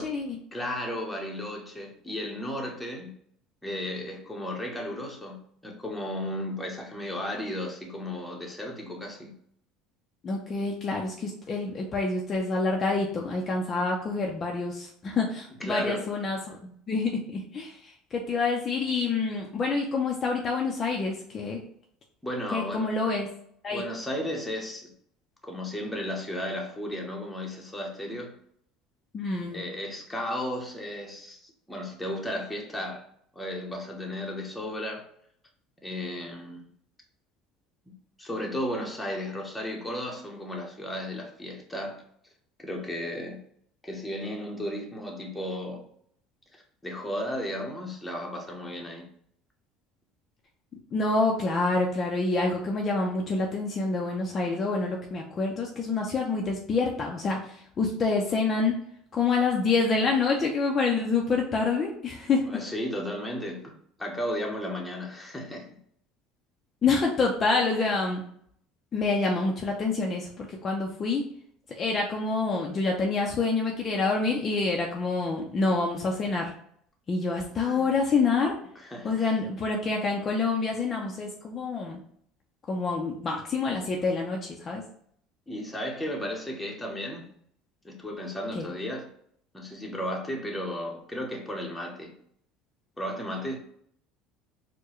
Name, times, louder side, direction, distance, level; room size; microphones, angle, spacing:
voice 1, 0.0-0.4 10.2-21.6 22.5-23.3 23.6-23.8 29.1-29.6 50.9-58.8 59.1-62.5 66.8-68.2 68.9-71.2 71.8-76.5 77.1-78.6 79.0-82.0 82.7-84.8 88.5-88.6, left 3 dB, 35° left, 0.5 m, -27 dB
voice 2, 0.5-3.1 3.6-5.4 5.6-9.3 15.6-16.1 22.2-22.9 23.7-24.9 25.4-28.4 29.5-33.1 33.3-35.0 35.8-36.6 38.2-42.0 42.6-43.4 43.8-45.8 46.8-49.1 62.5-63.7 64.0-65.8 77.6-77.8 78.8-79.3 85.5-87.3 87.8-89.1 89.5-92.1 93.0-93.6, left 1 dB, 10° left, 0.9 m, -34 dB
4.5 x 2.2 x 3.1 m
supercardioid pair, 110°, 0 cm